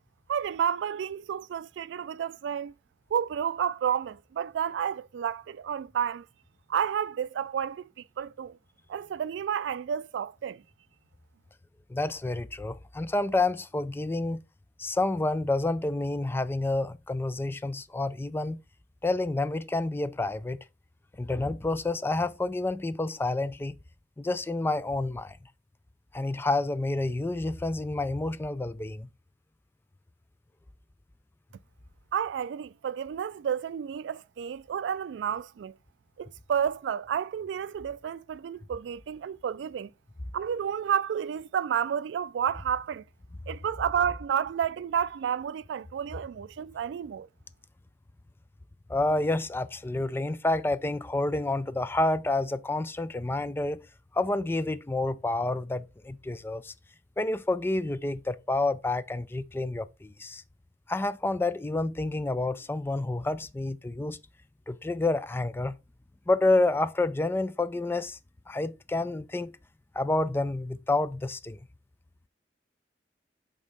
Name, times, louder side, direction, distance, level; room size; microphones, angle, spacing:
voice 1, 0.3-2.7 3.1-6.3 6.7-7.9 8.2-8.6 8.9-10.6 32.1-35.8 36.2-39.9 40.3-43.0 43.5-47.3, right 8 dB, 85° right, 0.3 m, -31 dB
voice 2, 11.9-14.4 14.8-18.6 19.0-20.6 21.2-23.8 24.2-25.4 26.1-29.1 48.9-53.8 54.1-56.7 57.2-60.4 60.9-64.2 64.7-65.7 66.3-68.2 68.5-69.5 70.0-71.6, left 2 dB, 15° left, 0.3 m, -29 dB
5.3 x 3.6 x 5.3 m
head